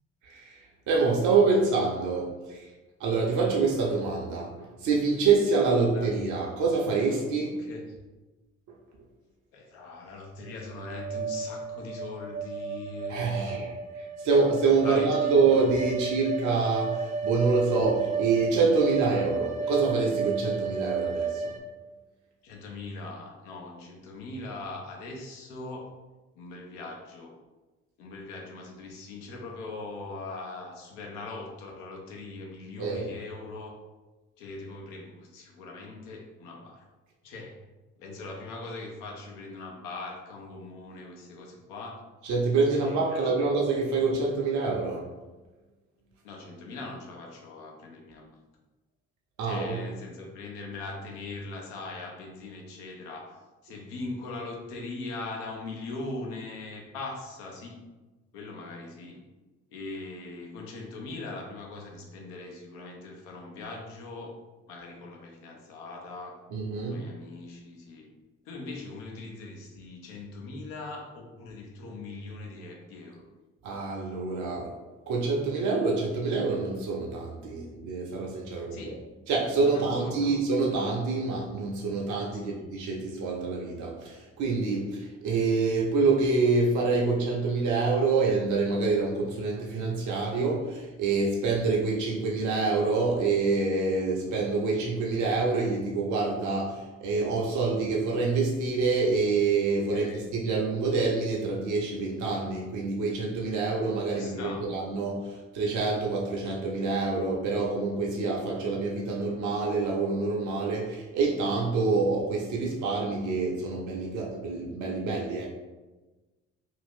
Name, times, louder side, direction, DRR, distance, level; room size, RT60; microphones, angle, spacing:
voice 1, 0.2-2.7 3.0-7.6 13.1-21.5 32.8-33.1 42.2-45.1 49.4-49.8 66.5-67.0 73.6-74.7 75.1-79.0 79.3-115.4, right 4 dB, 65° right, -2 dB, 0.7 m, -26 dB
voice 2, 5.9-6.2 7.7-7.8 9.5-13.7 14.8-15.3 22.4-25.9 26.4-27.3 28.0-33.7 34.4-36.8 37.2-37.5 38.0-42.0 42.8-43.5 46.2-48.3 49.4-53.3 53.6-57.8 58.3-59.2 59.7-64.4 64.7-66.3 66.9-68.1 68.5-73.2 78.5-79.0 79.6-80.4 82.3-82.6 99.9-100.3 104.1-104.6, left 2 dB, 80° left, 0 dB, 0.7 m, -40 dB
sound 1, 10.8-21.6, right 5 dB, 20° right, 0.4 m, -32 dB
2.8 x 2.5 x 3.5 m, 1.2 s
hypercardioid pair, 45°, 33 cm